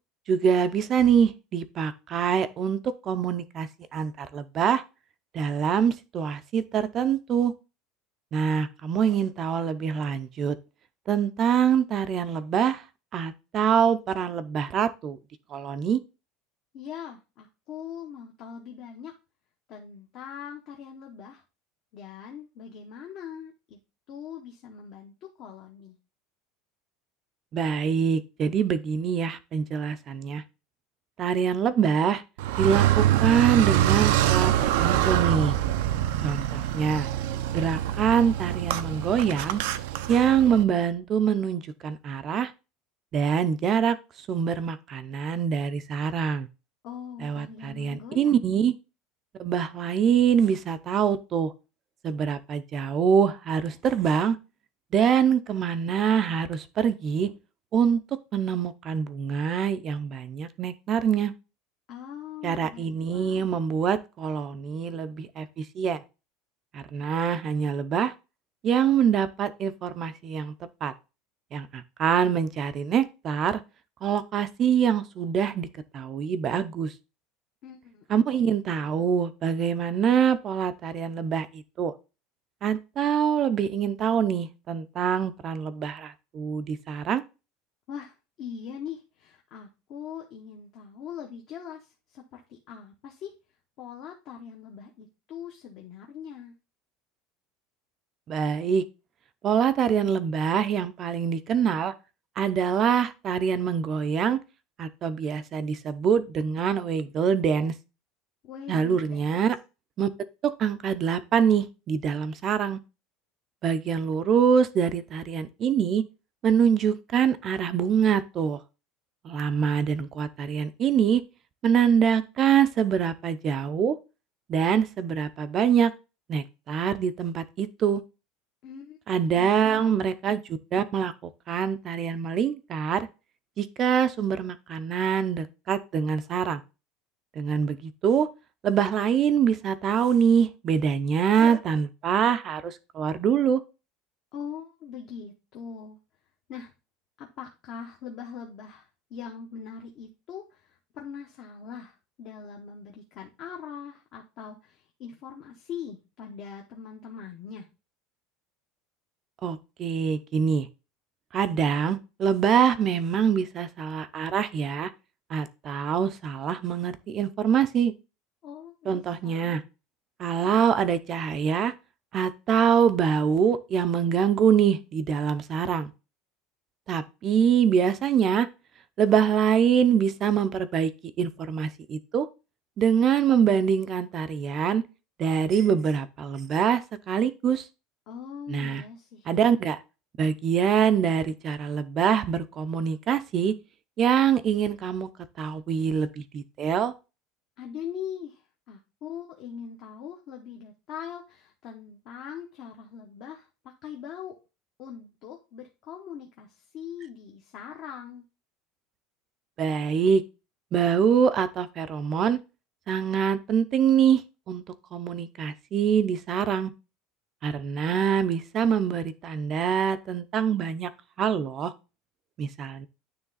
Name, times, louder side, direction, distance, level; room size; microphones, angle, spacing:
voice 1, 0.3-4.8 5.3-7.5 8.3-10.5 11.1-12.8 13.1-15.2 15.5-16.0 27.5-30.4 31.2-32.2 32.6-35.5 36.2-37.1 37.5-39.6 40.1-42.5 43.1-44.0 44.3-46.5 47.2-48.7 49.4-51.5 52.0-54.4 54.9-57.3 57.7-58.0 58.3-61.3 62.4-66.0 66.7-68.1 68.6-70.9 71.5-73.6 74.0-75.7 75.9-76.9 78.1-81.9 82.6-87.2 98.3-98.8 99.4-101.9 102.4-104.4 104.8-107.7 108.7-109.6 110.0-110.1 110.4-112.8 113.6-116.0 116.4-118.6 119.2-121.2 121.6-124.0 124.5-125.9 126.3-128.0 129.1-130.4 130.7-131.1 131.5-133.1 133.6-136.6 137.4-138.3 138.6-143.6 159.4-160.7 161.3-164.9 165.3-167.9 168.9-169.6 170.2-171.7 172.1-175.9 176.9-178.5 179.0-180.9 181.2-182.3 182.8-184.8 185.2-187.7 188.5-188.8 189.3-189.8 190.2-193.5 194.0-195.1 195.4-196.9 209.6-210.2 210.7-212.4 212.9-214.2 214.5-214.6 214.9-216.7 217.4-220.9 221.2-221.7 222.4-222.9, right 7 dB, 30° right, 0.5 m, -24 dB
voice 2, 16.7-19.1 19.7-21.4 21.9-23.8 24.1-26.0 46.8-48.5 61.9-63.4 77.6-78.5 87.9-93.3 93.8-96.5 108.4-109.4 128.6-129.0 129.4-130.1 144.3-146.0 146.5-146.7 147.2-157.7 168.4-169.6 188.1-189.6 197.6-204.3 204.8-208.2, left 7 dB, 45° left, 0.9 m, -41 dB
Car, 32.4-40.6, right 12 dB, 90° right, 0.5 m, -25 dB
9.6 x 3.3 x 3.9 m
cardioid pair, 170°, 0 cm